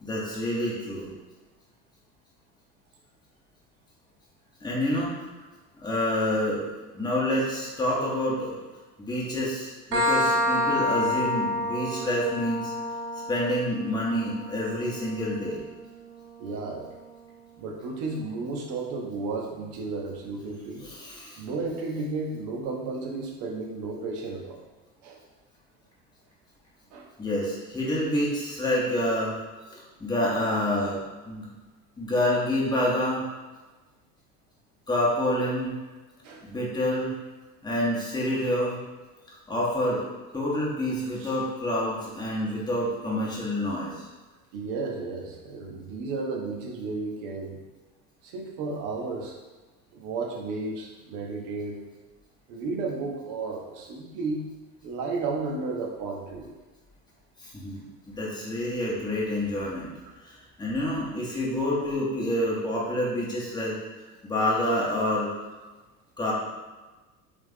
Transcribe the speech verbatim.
That's really true. And you know, uh, now let's talk about beaches because people assume beach life means spending money every single day. Yeah, but truth is most of the Goa's beaches are absolutely free. No entry ticket, no compulsory spending, no pressure at all. Yes, hidden beaches like uh, Ga- uh, Galgibaga, Kapolin, Bitter, and Ciridio offer total peace without crowds and without commercial noise. Yes, yes. And these are the beaches where you can sit for hours, watch waves, meditate, read a book, or simply lie down under the palm tree. That's really a great enjoyment. And you know, if you go to uh, popular beaches like Baga or Ka-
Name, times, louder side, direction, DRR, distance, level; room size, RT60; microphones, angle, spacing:
voice 1, 0.0-1.1 4.6-5.1 5.8-8.6 9.0-12.7 13.3-15.6 20.8-21.4 27.2-29.4 29.7-31.0 31.3-31.5 32.0-33.2 34.9-35.7 36.4-37.1 37.6-38.8 39.5-40.0 40.3-44.1 57.4-59.9 60.2-63.8 64.2-65.3 66.2-66.3, left 1 dB, 10° left, -5 dB, 1.1 m, -28 dB
sound 1, 9.9-17.3, left 1 dB, 75° right, 0.9 m, -30 dB
voice 2, 16.4-16.9 17.6-20.8 21.4-24.6 25.0-25.2 26.9-27.1 36.2-36.4 41.2-41.4 44.5-47.6 48.2-49.3 49.9-51.8 52.5-54.5 54.8-56.5, right 3 dB, 40° right, 0 dB, 0.9 m, -33 dB
3.5 x 3.3 x 3.5 m, 1.2 s
figure-of-eight pair, 70°, 47 cm